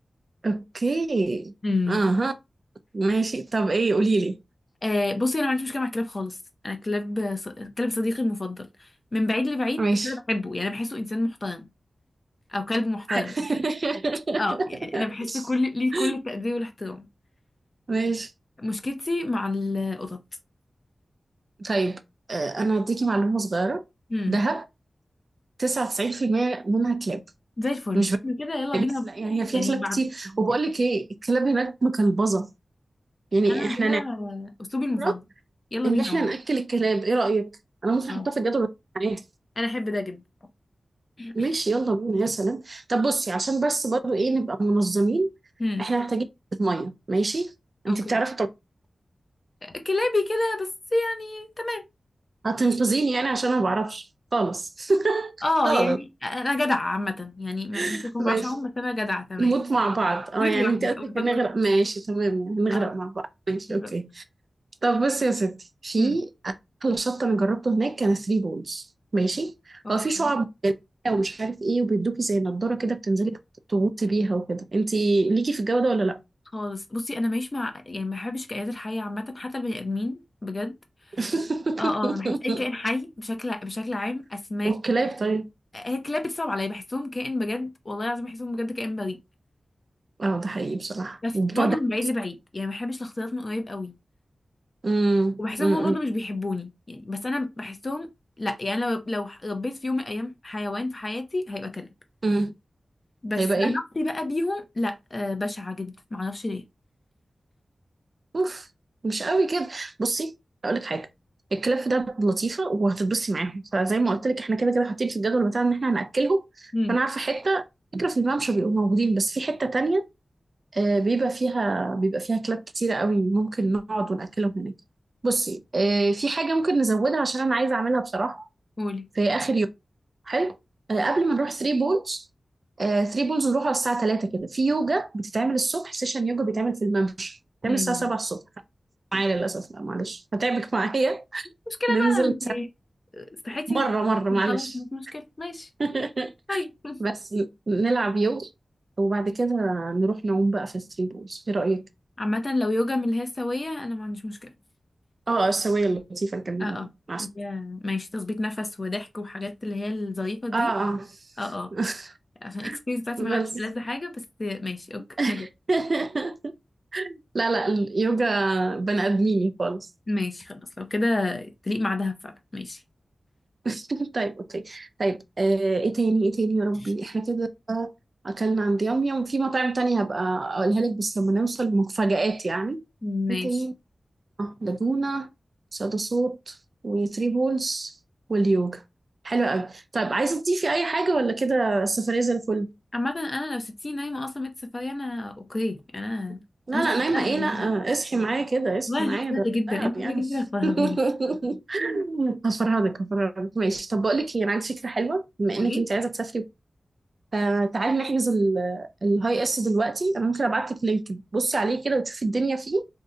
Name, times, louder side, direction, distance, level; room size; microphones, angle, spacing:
voice 1, 0.4-1.5 1.9-2.3 2.9-4.4 9.8-10.1 13.1-15.4 15.9-16.2 17.9-18.3 21.6-22.0 22.3-23.8 24.3-24.6 25.6-27.2 27.9-28.2 28.7-32.5 33.3-34.0 35.0-35.1 35.8-37.6 37.8-38.7 38.9-39.2 41.3-45.3 45.8-46.2 46.6-47.5 47.8-48.5 52.4-54.1 54.3-55.3 55.6-56.0 57.7-58.5 59.4-63.1 63.5-64.2 64.8-66.5 66.8-68.8 69.1-70.7 71.0-73.3 73.7-76.2 81.2-82.6 84.6-85.5 90.2-91.8 94.8-96.0 102.2-102.5 103.4-103.8 108.3-108.7 109.0-110.4 110.6-111.1 111.5-117.6 117.9-120.1 120.7-124.8 125.2-128.5 129.2-129.7 130.3-130.5 130.9-132.3 132.8-137.4 137.6-138.4 139.1-141.5 141.9-142.3 143.7-144.7 145.8-146.6 147.0-148.5 149.0-151.8 155.3-156.8 157.1-157.3 160.5-161.1 161.7-162.1 162.6-162.8 163.2-163.5 165.2-166.5 166.9-169.9 173.6-177.9 178.2-182.8 183.3-183.7 184.4-185.3 185.7-186.6 186.8-187.9 188.3-188.8 189.2-192.7 196.7-200.2 200.6-206.4 207.3-212.9, right 3 dB, 50° right, 0.4 m, -25 dB
voice 2, 1.6-2.0 4.8-6.4 6.6-11.7 12.5-13.3 14.4-17.1 18.6-20.2 24.1-24.4 27.6-29.1 29.5-30.0 33.5-35.2 35.7-36.3 38.1-38.3 39.6-40.2 41.2-41.5 45.6-45.9 47.9-48.0 49.6-51.8 55.4-59.5 60.4-61.3 62.7-62.9 63.7-63.9 66.0-66.2 69.8-70.4 76.5-80.7 81.8-84.7 85.7-89.2 91.2-93.9 95.4-98.1 98.4-101.9 103.2-106.6 116.7-117.0 128.8-129.1 137.6-138.1 141.7-142.7 143.1-143.8 144.3-145.7 146.5-147.0 152.2-154.5 156.6-156.9 157.2-160.7 161.4-161.7 162.4-165.5 170.1-172.8 183.0-183.6 192.9-196.4 196.7-197.7 198.9-201.0 205.5-205.8, left 2 dB, 35° left, 0.6 m, -29 dB
2.7 x 2.1 x 3.6 m
wide cardioid pair, 110°, 0 cm